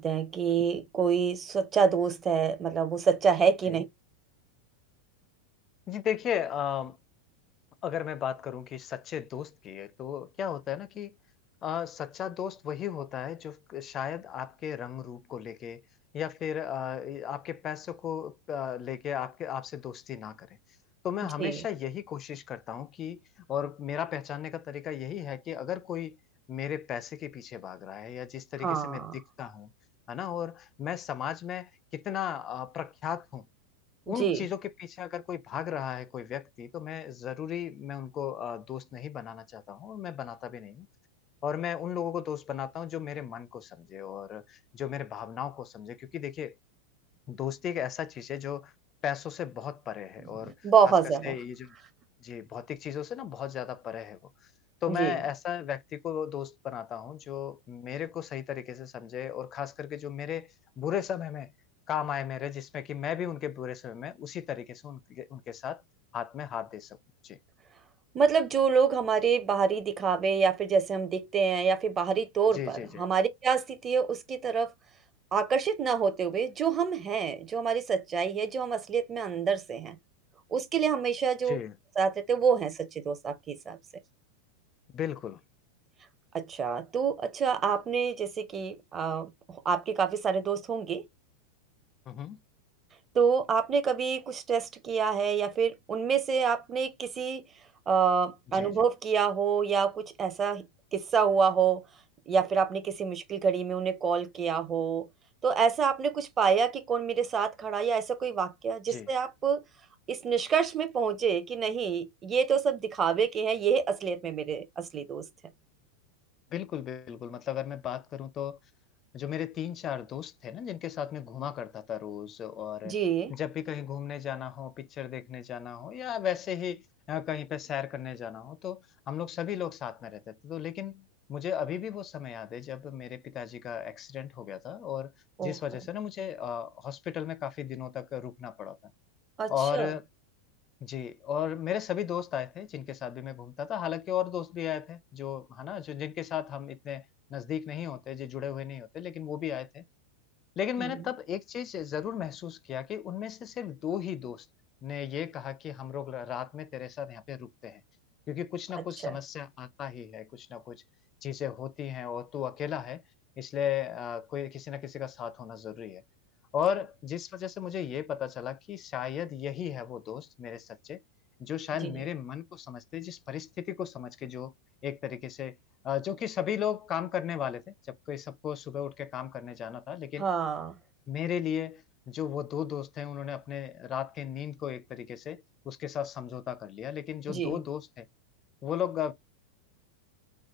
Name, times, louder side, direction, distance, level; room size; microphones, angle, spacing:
voice 1, 0.0-3.8 21.4-21.6 28.6-29.2 34.1-34.5 50.4-51.3 54.9-55.2 68.1-74.7 75.3-80.0 80.5-81.6 82.0-83.8 86.3-91.1 93.1-97.4 97.9-100.6 100.9-101.8 102.3-105.1 105.4-109.6 110.1-115.3 122.8-123.4 135.4-135.5 139.4-139.9 150.8-150.9 159.0-159.2 171.8-172.0 180.2-180.7 187.3-187.6, right 6 dB, 25° right, 0.6 m, -27 dB
voice 2, 5.9-7.0 7.8-11.1 11.6-15.8 16.1-20.5 21.0-23.2 23.5-26.2 26.5-29.7 30.1-33.5 34.1-40.9 41.4-46.5 47.3-48.7 49.0-50.7 51.2-51.8 52.2-54.2 54.8-61.5 61.9-65.8 66.1-67.0 67.2-67.4 72.5-73.1 81.4-81.8 84.9-85.4 92.1-92.4 98.5-98.7 108.9-109.1 116.5-118.6 119.1-123.0 123.3-128.8 129.1-135.1 135.4-138.8 139.5-140.0 140.8-147.0 147.3-149.8 150.6-154.5 154.8-157.8 158.3-160.8 161.2-163.0 163.4-166.0 166.5-171.0 171.4-174.5 174.8-175.6 175.8-177.7 178.1-180.3 181.1-188.1 188.6-189.1, left 9 dB, 30° left, 0.4 m, -35 dB
4.4 x 2.1 x 2.9 m
figure-of-eight pair, 90°, 0 cm